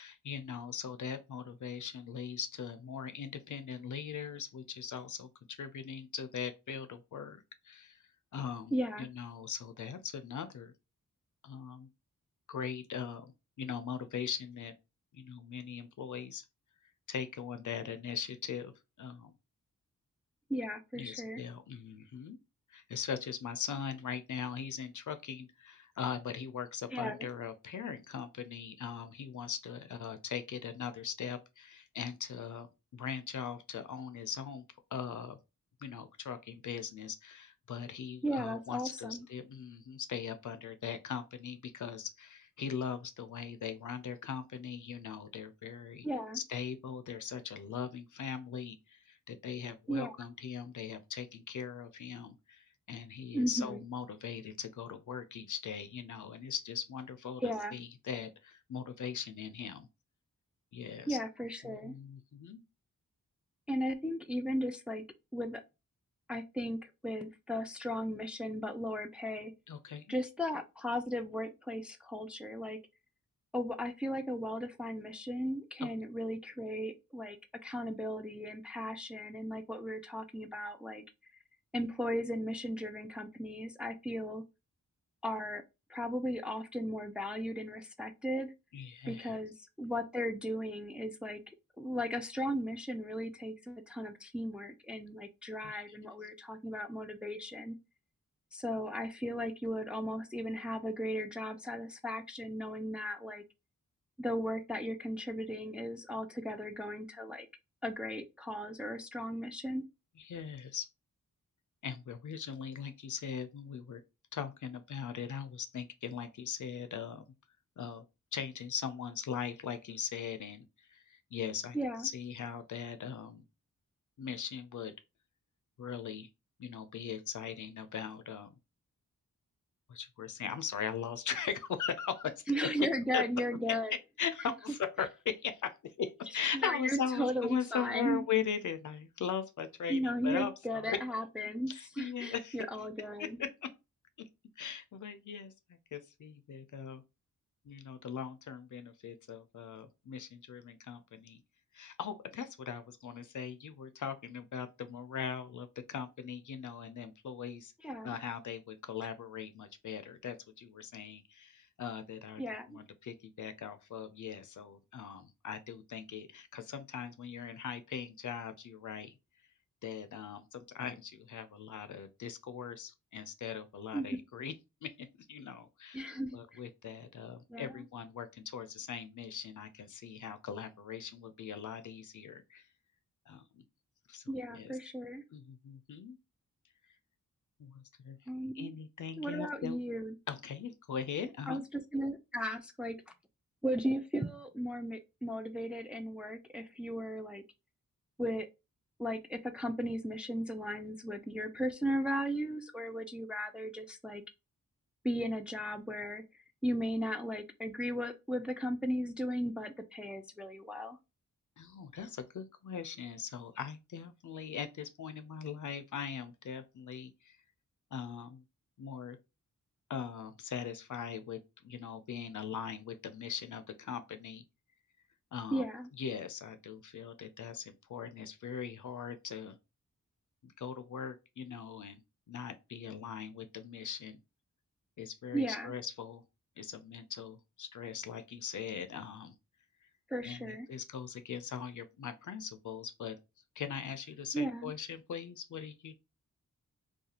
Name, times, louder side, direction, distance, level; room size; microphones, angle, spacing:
voice 1, 0.0-8.0 8.3-8.7 9.0-10.7 11.4-11.9 12.5-14.7 15.1-16.4 17.1-18.7 19.0-19.3 20.9-22.4 22.7-34.6 34.9-35.4 35.8-46.1 46.3-57.4 57.7-59.9 60.7-61.2 61.6-62.6 69.7-70.2 75.8-75.9 88.7-89.4 95.6-96.0 110.2-110.9 111.8-114.0 114.3-117.3 117.8-118.0 118.3-123.4 124.2-124.9 125.8-126.3 126.6-128.5 129.9-132.5 133.1-133.2 134.2-141.0 141.7-142.6 143.2-143.7 144.6-147.0 147.7-151.4 151.7-157.7 158.0-169.1 169.8-174.5 174.8-182.6 183.3-183.6 184.1-184.7 185.3-186.2 187.6-189.8 190.3-191.7 211.6-217.4 217.9-218.4 218.8-219.2 219.9-224.4 225.3-225.6 226.0-229.6 230.4-232.0 232.3-234.2 235.0-236.2 236.6-239.3 240.2-243.2 243.6-246.0, left 7 dB, 60° left, 0.5 m, -40 dB
voice 2, 8.7-9.1 20.5-21.4 26.9-27.3 38.2-39.2 46.0-46.4 49.9-50.1 53.3-53.8 57.4-57.8 61.1-62.0 63.7-65.0 65.3-65.6 66.3-69.5 70.1-72.8 73.5-77.4 77.6-81.0 81.7-84.4 85.2-85.6 85.9-88.5 89.1-91.4 91.8-97.8 98.5-103.4 104.2-107.5 107.8-109.9 121.7-122.1 132.5-133.9 136.5-138.2 139.9-141.7 142.0-143.4 157.8-158.1 162.4-162.8 173.9-174.1 175.9-176.6 177.5-177.8 184.3-185.2 188.3-188.7 189.2-190.2 191.5-193.1 193.6-197.4 198.2-198.5 199.0-204.2 205.0-206.2 206.6-211.0 225.5-225.9 235.3-235.7 240.1-240.7 244.3-244.7, equal, 5° right, 0.3 m, -36 dB
2.4 x 2.3 x 2.8 m
cardioid pair, 45°, 35 cm